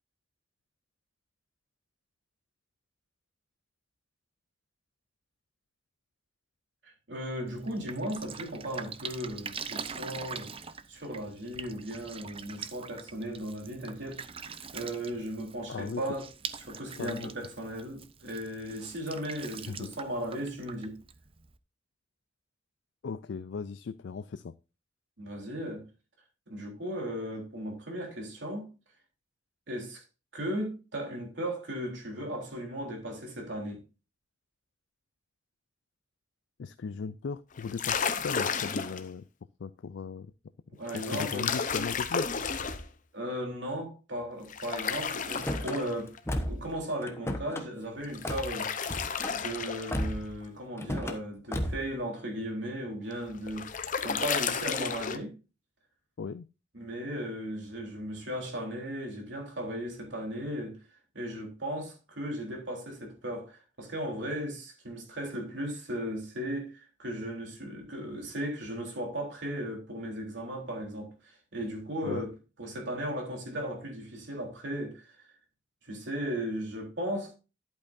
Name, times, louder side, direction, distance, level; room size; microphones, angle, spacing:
voice 1, 6.8-10.5 10.9-16.3 16.6-21.0 25.2-25.9 26.5-28.7 29.7-30.0 30.3-33.8 40.8-41.5 43.1-46.1 46.5-49.0 49.2-55.4 56.7-60.8 61.1-72.3 72.6-75.3 75.9-77.4, equal, 70° right, 3.6 m, -36 dB
Drip, 7.5-21.6, right 6 dB, 30° right, 0.6 m, -44 dB
voice 2, 15.7-16.0 17.0-17.3 19.7-19.9 23.0-24.5 36.6-39.3 39.6-40.3 40.9-42.3 56.2-56.5 72.0-72.2, left 5 dB, 70° left, 0.4 m, -37 dB
sound 1, 37.6-39.0 40.9-42.8 44.5-46.2 48.0-50.2 53.1-55.2, left 6 dB, 45° left, 0.8 m, -32 dB
Car / Slam, 45.3-45.8 46.3-46.7 47.0-47.7 48.3-48.5 48.9-49.4 49.9-50.3 50.8-51.2 51.5-51.9, left 1 dB, 15° left, 1.1 m, -33 dB
11.5 x 8.5 x 2.6 m
head